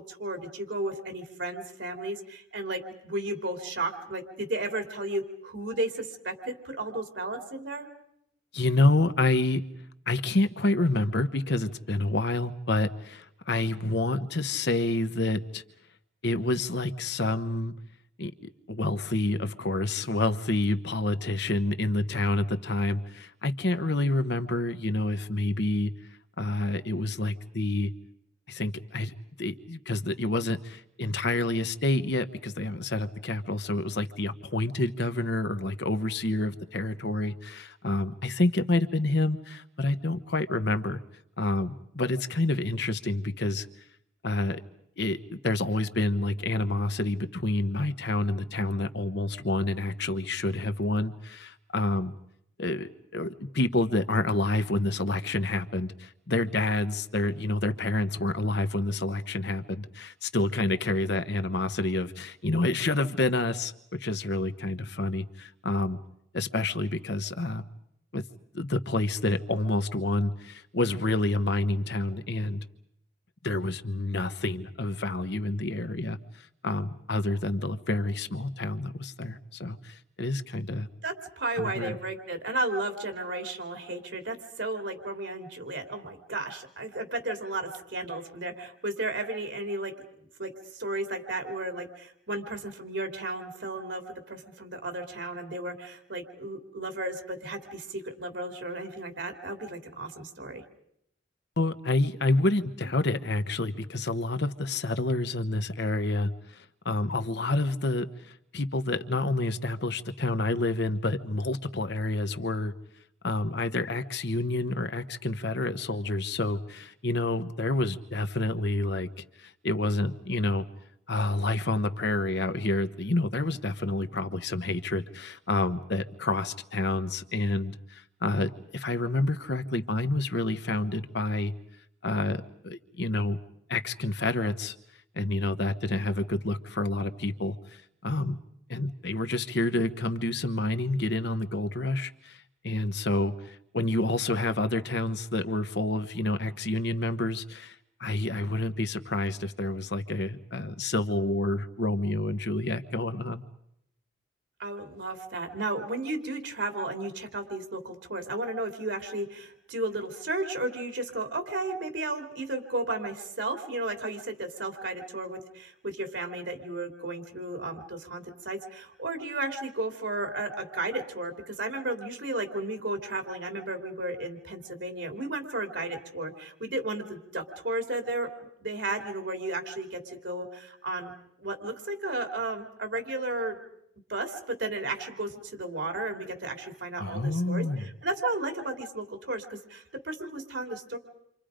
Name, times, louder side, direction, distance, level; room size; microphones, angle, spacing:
voice 1, 0.0-7.9 81.0-89.9 90.4-100.6 154.6-178.3 178.6-181.1 181.4-183.6 184.1-191.0, right 2 dB, 75° right, 3.2 m, -33 dB
voice 2, 8.5-9.6 10.1-15.6 16.2-17.7 18.2-25.9 26.4-27.9 28.5-41.0 41.4-43.7 44.2-44.6 45.0-52.1 52.6-66.0 66.3-67.6 68.1-68.2 68.5-72.6 73.4-76.2 76.6-80.9 81.6-82.0 101.6-112.7 113.2-119.1 119.4-120.7 121.1-131.5 132.0-133.4 133.7-134.7 135.2-137.6 138.0-138.4 138.7-153.4 187.0-187.8, left 2 dB, 60° left, 1.0 m, -28 dB
28.5 x 26.5 x 5.1 m
head